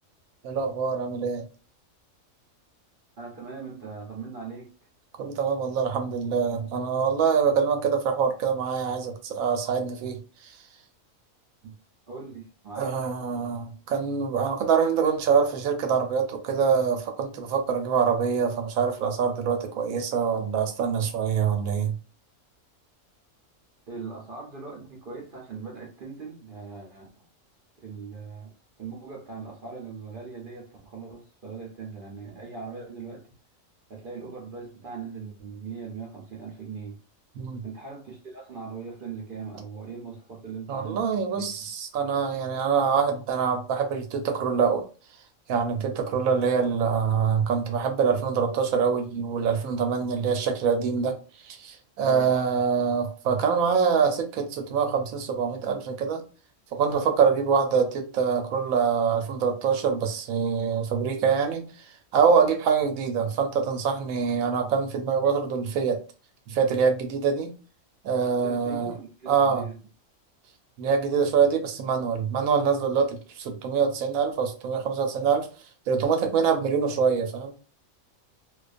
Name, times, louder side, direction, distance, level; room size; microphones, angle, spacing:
voice 1, 0.4-1.4 5.2-10.6 11.6-11.7 12.8-21.9 37.4-37.6 40.7-44.8 45.5-51.1 51.4-56.2 56.7-61.7 62.1-66.0 66.5-67.5 68.0-68.9 69.3-69.7 70.8-75.5 75.9-77.5, right 6 dB, 90° right, 1.0 m, -25 dB
voice 2, 3.2-4.7 12.1-13.0 23.9-27.2 27.8-28.5 28.8-33.3 33.9-37.0 37.6-41.5 52.0-52.4 68.4-69.8, right 5 dB, 55° right, 0.6 m, -40 dB
2.4 x 2.2 x 2.4 m
omnidirectional pair, 1.4 m